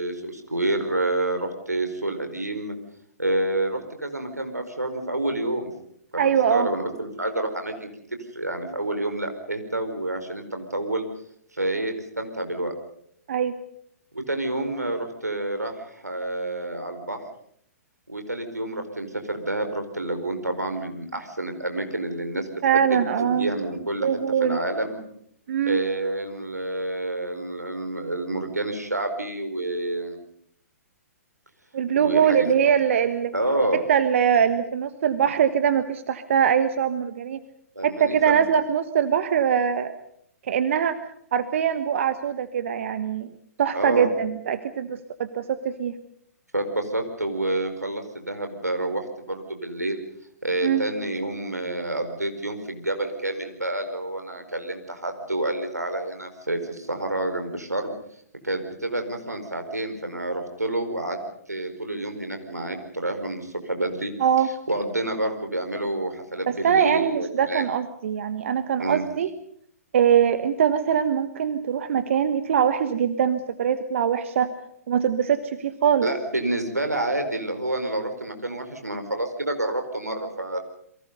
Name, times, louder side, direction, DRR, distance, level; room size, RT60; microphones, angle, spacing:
voice 1, 0.0-2.7 3.2-5.7 6.1-7.9 8.3-11.0 11.5-12.7 14.1-17.2 18.1-24.1 24.4-25.0 25.6-30.2 31.9-32.5 33.3-33.8 37.7-38.4 43.7-44.1 46.5-50.0 50.4-57.9 58.4-61.2 61.5-64.1 64.7-67.6 68.8-69.0 76.0-80.6, right 1 dB, 85° right, 6 dB, 4.9 m, -28 dB
voice 2, 6.2-6.7 13.3-13.6 22.6-23.5 24.0-24.6 25.5-25.8 31.7-33.3 33.9-37.4 37.8-39.9 40.5-41.0 41.3-43.3 43.6-46.0 50.6-50.8 64.2-64.5 66.5-69.3 69.9-74.5 74.9-76.1, right 8 dB, 50° right, 11 dB, 1.4 m, -22 dB
29.5 x 23.0 x 5.4 m, 0.69 s
figure-of-eight pair, 120°, 9 cm